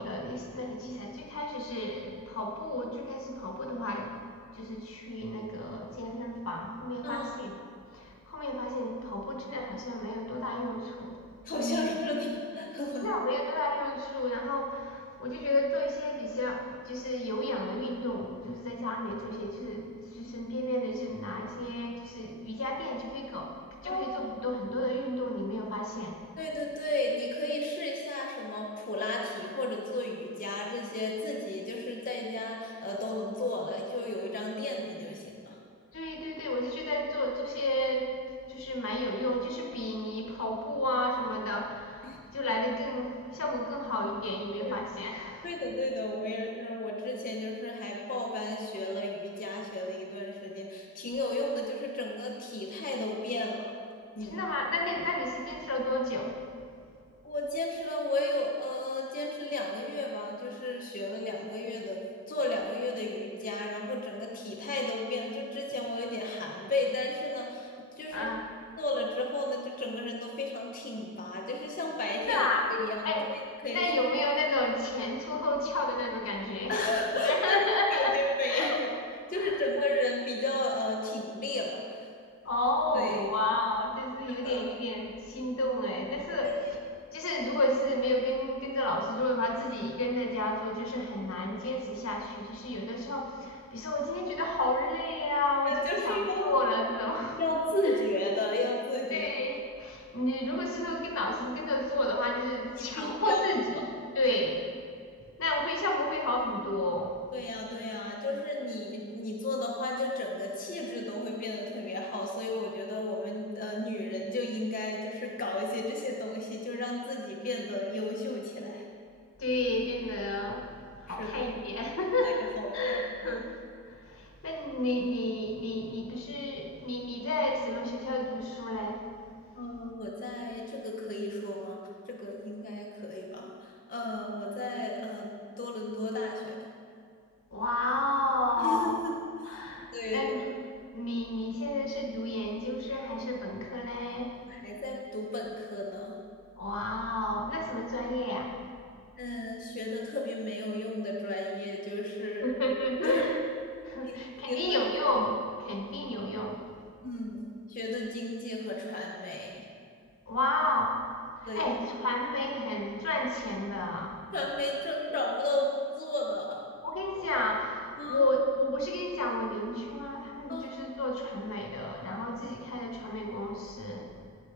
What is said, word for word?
的类似的器材，最开始是跑步，最开始跑步的话，就是去那个健身房，后面发现，嗯、后面发现跑步真的好像没有多大用处，好像是的，真的没有多大用处。然后我就觉得做一些比较就是有氧的运动，就是在家里面做一些，就是随随便便的是拿一些就是瑜伽垫就可以搞，就可以做很多很多的运动，你没有发现？对对对，你可以试一下什么普拉提或者做瑜伽这些，自己就是在家呃都能做的，就有一张垫子就行了。对对对，我就觉得做这些就是蛮有用，就是比你跑步啊什么的，就来的更效果更好一点，有没有发现？对的对的，我也是，我之前就是还报班学了瑜伽，学了一段时间，挺有用的，就是整个体态都变了。你真的吗？那你那你是坚持了多久？我坚持了，我有呃坚持两个月吧，就是学了两个月的，做两个月的瑜伽，然后整个体态都变了。就之前我有点寒背，但是呢，就是啊，做了之后呢，就整个人都非常挺拔，就是像白天鹅是啊，一样。哎，对，可以说那有没有那种前凸后翘的那种感觉？没有就没有，就是整个人比较呃挺立了。哦，对，哇哦，就是有点有点心动哎，但是就是如果是没有跟跟着老师做的话，自己一个人在家做就是很难坚持下去，就是有的时候，比如说我今天觉得好累呀、我就不就是想做了这种。要自觉的，要自觉，对，你如果是说跟老师跟着做的话，就是一定强迫自己，要。对，那会效果会好很多。对呀，对呀，就是你你做的话，就整个气质都会变得特别好，所以我觉得我们呃女人就应该就是搞一些这些东西，就让自己变得优秀起来。对，变得好看是的，一点。对，好看。那你你你你不是你你在什么学校读书嘞？嗯，我在这个可以说吗？这个应该可以吧？呃，我在呃多伦多大学。哇哦，那对，你你你现在是读研究生还是本科嘞？还在读本科呢。哇哦，那什么专业呀？嗯，学的特别没有用的专业就是听肯定有听说，用，肯定有用。嗯，学的经济和传媒。哇哦，哎，对，传媒很赚钱的。传媒正找不到工作呢。我跟你讲，嗯我我不是跟你讲我邻居吗？他们就嗯，是做传媒的，然后自己开的传媒公司。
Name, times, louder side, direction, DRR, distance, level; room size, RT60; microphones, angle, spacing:
voice 1, 0.0-4.1 4.5-7.6 7.9-11.1 11.6-11.9 13.0-23.5 23.8-26.2 35.9-38.1 38.5-45.5 54.2-56.4 68.1-68.5 72.2-72.7 73.0-73.3 73.7-76.8 77.2-78.2 78.5-78.8 79.4-79.6 82.4-86.5 87.1-97.4 97.8-98.0 99.1-103.6 104.1-104.6 105.4-107.2 119.4-120.7 121.0-123.6 123.9-129.1 137.5-139.0 139.4-140.4 140.9-144.3 146.6-148.5 152.4-153.4 153.8-156.6 160.3-161.0 161.4-164.2 166.8-174.1, left 1 dB, 65° left, 1 dB, 1.0 m, -31 dB
voice 2, 7.0-7.3 11.4-13.1 23.8-24.0 26.4-35.6 42.0-42.2 44.6-44.8 45.4-53.7 54.1-54.4 57.2-62.0 62.3-68.3 68.8-73.8 76.7-77.6 77.9-78.9 79.3-82.1 82.9-83.2 84.3-84.6 86.4-86.5 95.6-96.5 97.4-99.3 102.8-103.4 104.2-104.3 107.3-118.8 121.1-121.6 122.2-123.2 129.6-131.8 132.1-135.3 135.6-136.7 138.6-139.1 139.4-139.6 139.9-140.2 144.5-146.1 149.2-152.5 153.0-153.2 154.0-154.2 154.5-154.8 155.1-155.2 157.0-157.4 157.7-159.7 161.5-161.6 164.3-166.6 168.0-168.2 170.5-170.7, left 1 dB, 35° left, 0 dB, 0.7 m, -33 dB
9.3 x 8.3 x 3.5 m, 2.2 s
head